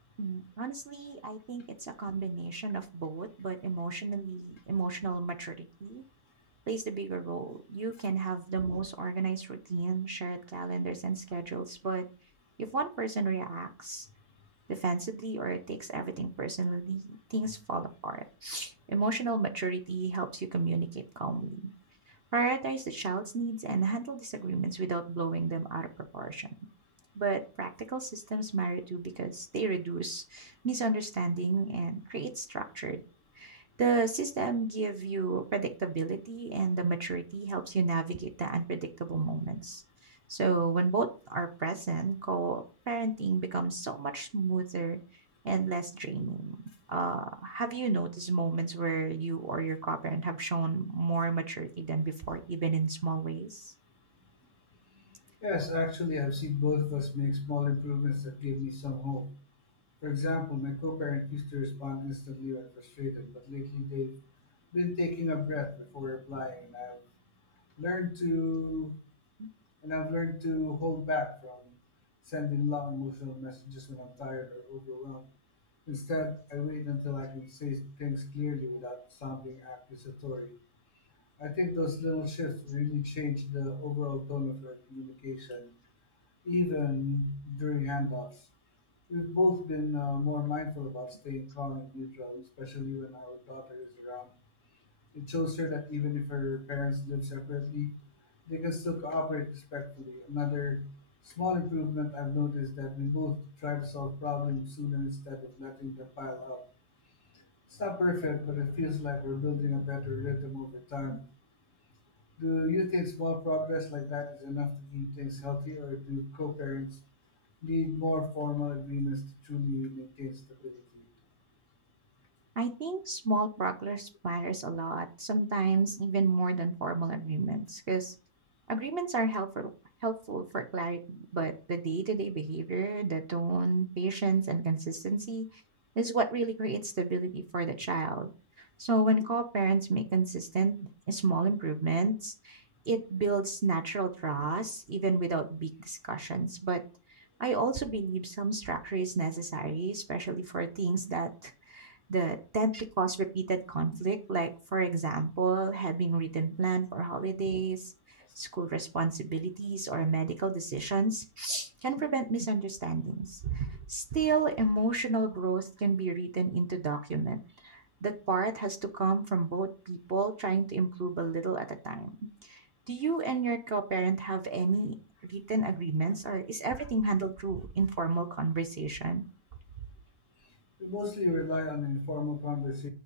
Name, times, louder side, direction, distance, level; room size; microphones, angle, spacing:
voice 1, 0.2-6.0 6.7-12.0 12.6-14.1 14.7-21.7 22.3-26.5 27.2-33.0 33.4-45.0 45.4-46.6 46.9-53.7 69.4-69.5 111.1-111.2 122.6-128.1 128.7-129.7 130.0-135.6 136.0-138.3 138.6-140.8 141.1-146.8 147.2-157.9 158.3-172.1 172.4-174.9 175.2-179.2, right 4 dB, 50° right, 0.9 m, -31 dB
voice 2, 55.4-59.3 60.0-64.1 64.7-67.0 67.8-68.9 69.8-71.7 72.3-75.2 75.9-80.5 81.4-85.7 86.5-88.3 89.1-94.3 95.1-97.9 98.5-100.8 101.3-106.6 107.7-111.2 112.4-116.9 117.6-120.3 120.6-121.0 180.8-182.9, left 3 dB, 55° left, 1.9 m, -33 dB
9.4 x 5.6 x 5.3 m
omnidirectional pair, 1.6 m